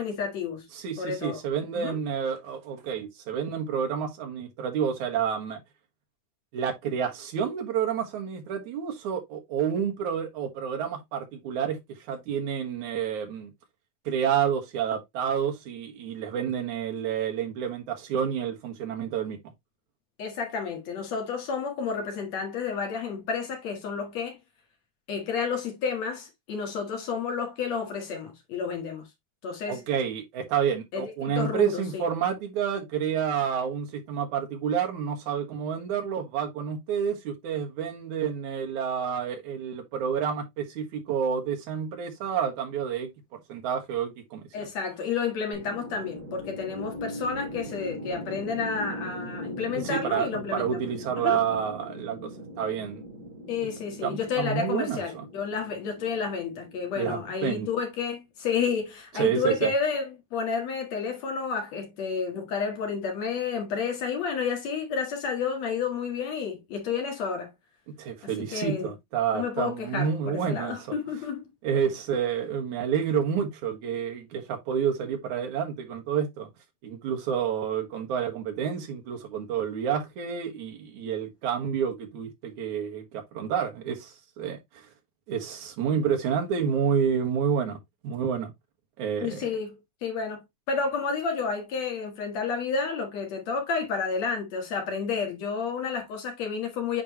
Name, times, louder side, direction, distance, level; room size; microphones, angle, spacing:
voice 1, 0.0-0.7 1.0-1.4 1.7-2.0 20.2-24.4 25.1-29.1 29.4-29.8 30.9-32.1 44.5-50.9 51.2-51.4 53.5-67.5 68.4-68.9 69.3-71.5 89.2-90.4 90.7-97.0, left 5 dB, 60° left, 2.7 m, -31 dB
voice 2, 0.7-5.6 6.5-11.8 12.1-13.5 14.1-19.4 29.7-44.7 49.8-53.0 54.0-55.2 57.0-57.7 59.1-59.7 68.0-70.9 71.6-76.5 76.8-84.9 85.3-88.5 89.0-89.4, right 7 dB, 75° right, 2.9 m, -29 dB
sound 1, 45.5-57.7, equal, 60° right, 4.4 m, -40 dB
8.5 x 4.4 x 3.0 m
omnidirectional pair, 3.5 m